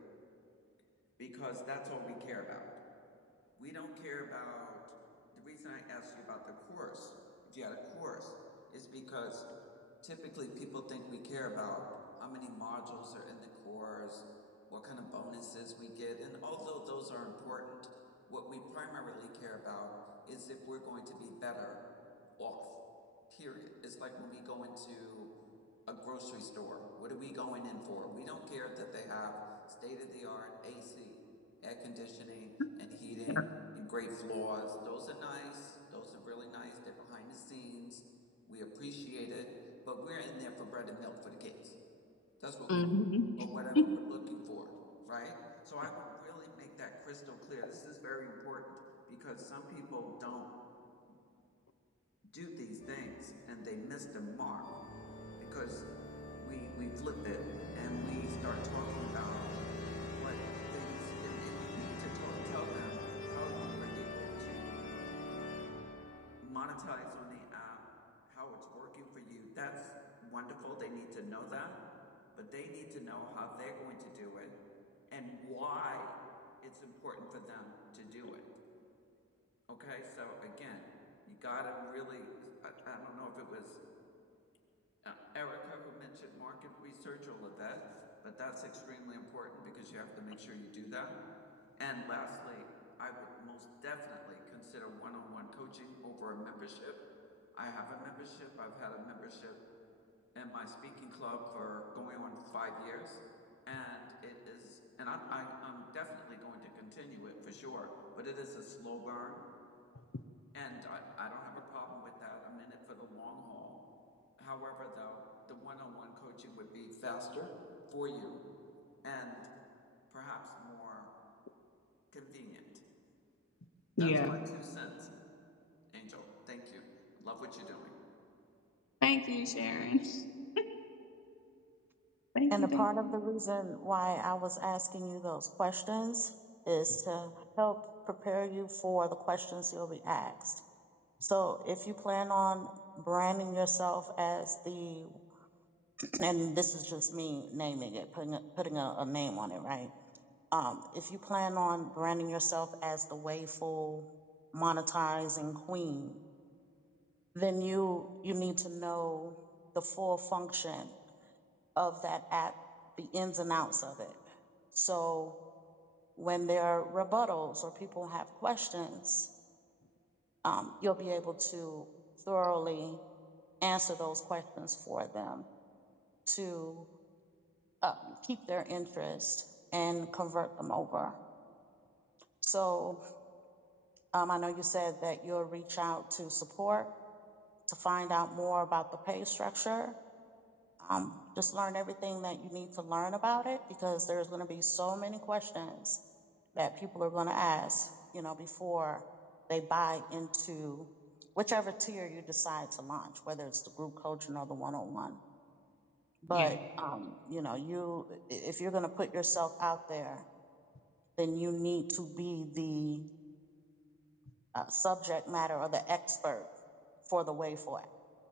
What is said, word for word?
because that's all we care about. We don't care about, the reason I asked you about the course, if you had a course, is because typically people think we care about how many modules are in the course, what kind of bonuses we get, and although those are important, what we primarily care about is if we're going to be better off, period. It's like when we go into a grocery store. What are we going in for? We don't care that they have state-of-the-art A C, air conditioning and heating and great floors. Those are nice. Those are really nice. They're behind the scenes. We appreciate it, but we're in there for bread and milk for the kids. That's what mm-hmm. we, or whatever we're looking for, right? So I would really make that crystal clear. This is very important because some people don't do these things and they miss the mark because we, we flip it and we start talking about what things, and, and you need to talk, tell them how you were able to monetize on the app, how it's working for you. That's wonderful. They need to know that, but they need to know how they're going to do it and why it's important for them to do it. Okay, so again, you gotta really, I, I don't know if it was uh, Erica who mentioned market research or Livette, but that's extremely important because you have to make sure you do that. And lastly, I would most definitely consider one-on-one coaching over a membership. I have a membership, I've had a membership in my speaking club for going on five years. And it is, and I, I, I'm definitely going to continue it for sure, but it is a slow burn. And I, I don't have a problem with that. I'm in it for the long haul. However, though, the one-on-one coaching would be faster for you and perhaps more convenient. That's yeah. my two cents. Angel, thank you. Love what you're doing. Thank you, Sharon. Thank and you, a part of the reason why I was asking you those questions is to help prepare you for the questions you'll be asked. So if you plan on branding yourself as the, and this is just me naming it, putting a, putting a, a name on it, right? Um, if you plan on branding yourself as the Wayful monetizing queen, then you you need to know the full function of that app, the ins and outs of it. So when there are rebuttals or people have questions, um, you'll be able to thoroughly answer those questions for them to um, keep their interest and convert them over. So um, I know you said that you'll reach out to support to find out more about the pay structure. Um, just learn everything that you need to learn about it because there's going to be so many questions that people are going to ask, you know, before they buy into whichever tier you decide to launch, whether it's the group coaching or the one-on-one. But, yeah. um, you know, you, if you're going to put yourself out there, then you need to be the uh, subject matter or the expert for the Wayful app.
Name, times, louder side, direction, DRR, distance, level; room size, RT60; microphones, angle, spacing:
voice 1, 1.2-2.6 3.6-4.8 5.3-7.1 7.5-8.3 8.7-9.4 10.0-11.8 12.2-14.2 14.7-17.8 18.3-19.9 20.3-21.8 22.4-22.6 23.3-25.3 25.9-29.3 29.8-31.1 31.6-32.5 32.8-33.4 33.7-38.0 38.5-39.5 39.8-41.7 42.4-42.9 43.4-44.7 45.1-45.3 45.6-48.8 49.1-50.5 52.3-54.6 55.4-55.8 56.4-57.4 57.7-59.5 60.1-60.4 60.7-63.0 63.3-64.8 66.4-67.8 68.3-69.9 70.2-71.8 72.4-74.5 75.1-76.1 76.6-78.4 79.7-80.9 81.3-82.3 82.6-83.8 85.0-87.8 88.2-91.1 91.8-92.7 93.0-97.0 97.6-99.6 100.3-103.2 103.7-107.9 108.2-109.4 110.5-113.8 114.4-117.5 117.9-118.4 119.0-119.4 120.1-121.1 122.1-122.6 124.0-125.1 125.9-126.8 127.2-127.9, left 2 dB, 60° left, 2 dB, 2.9 m, -46 dB
voice 2, 42.7-43.3 124.0-124.4 129.0-130.2 130.6-130.7 132.3-133.1 206.3-206.6, left 3 dB, 85° left, 11 dB, 1.0 m, -32 dB
sound 1, 52.8-54.0 54.6-67.3, left 2 dB, 40° left, 2.5 m, -44 dB
voice 3, 132.5-136.3 136.7-137.8 138.1-140.5 141.2-142.7 143.0-145.1 146.0-149.9 150.5-154.1 154.5-156.2 157.4-159.3 159.8-160.9 161.8-162.5 163.0-164.4 164.8-165.3 166.2-169.3 170.4-171.9 172.3-173.0 173.6-175.4 176.3-176.8 177.8-179.4 179.7-181.2 182.4-183.1 184.1-186.9 187.7-189.9 190.8-196.0 196.5-199.0 199.5-200.9 201.4-205.2 206.3-210.2 211.2-213.0 214.5-216.5 217.1-217.9, right 2 dB, 10° right, 14 dB, 0.5 m, -36 dB
22.5 x 21.5 x 7.7 m, 2.6 s
head